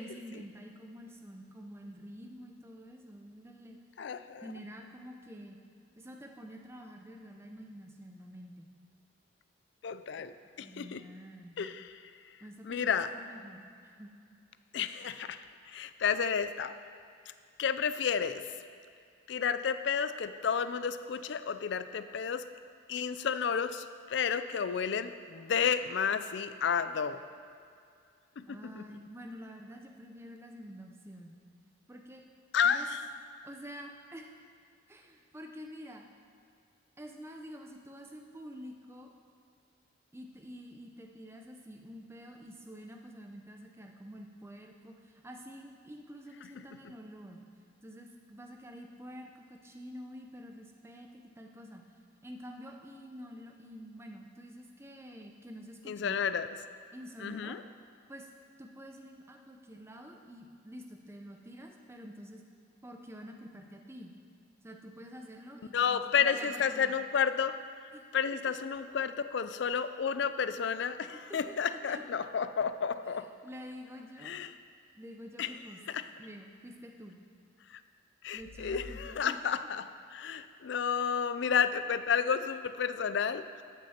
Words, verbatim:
se inventa ahí como el son, como el ritmo y todo eso, eso le genera como que, eso te pone a trabajar de verdad la imaginación, la mente. Total. No, mira, te voy a hacer esta. ¿Qué prefieres? ¿Tirarte pedos que todo el mundo escuche o tirarte pedos insonoros pero que huelen demasiado? Ay, bueno, la verdad yo prefiero la segunda opción. Porque, es, o sea, porque mira, es más, digamos, si tú vas en público y te, y, y te tiras así un pedo y suena, pues obviamente vas a quedar como el puerco, así incluso no sientan el olor. Entonces vas a quedar ahí puerco, cochino, uy, pero respete, que tal cosa. En cambio, y no, y, bueno, tú dices que, que no se escucha. Insonoras. Insonoro. Uh-huh. Pues tú puedes ir a cualquier lado y listo, te lo tiras, pero entonces, ¿por qué van a culparte a ti? O sea, tú puedes hacerlo. No, pero si estás en un cuarto, pero si estás en un cuarto con solo una persona, no. Le digo yo, le digo yo que pues, fuiste tú. No, mira, te cuento algo súper personal.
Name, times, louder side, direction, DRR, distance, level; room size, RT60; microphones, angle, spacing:
voice 1, 0.0-3.8 4.4-5.6 6.0-8.7 10.6-11.6 12.4-14.1 28.5-31.4 31.9-32.2 32.6-32.9 33.4-34.3 34.9-36.1 37.0-39.1 40.1-47.4 47.8-51.8 52.2-56.2 56.9-57.6 58.1-58.3 58.6-62.4 62.8-64.2 64.6-67.0 67.9-68.1 68.4-68.5 71.1-72.2 73.1-74.4 74.9-75.8 76.2-77.2 78.3-79.5, equal, 10° right, 3 dB, 0.6 m, -48 dB
voice 2, 4.0-4.5 9.8-10.3 10.6-11.0 11.6-12.4 12.6-13.1 14.7-16.7 17.6-18.5 19.3-22.5 22.9-27.2 28.4-28.9 32.5-33.0 46.8-46.9 55.9-56.5 57.2-57.6 65.7-67.6 68.1-73.3 74.2-74.5 75.4-75.5 75.9-76.0 77.7-77.8 78.2-83.6, left 7 dB, 60° left, 11 dB, 0.4 m, -31 dB
13.5 x 6.0 x 4.3 m, 2.3 s
head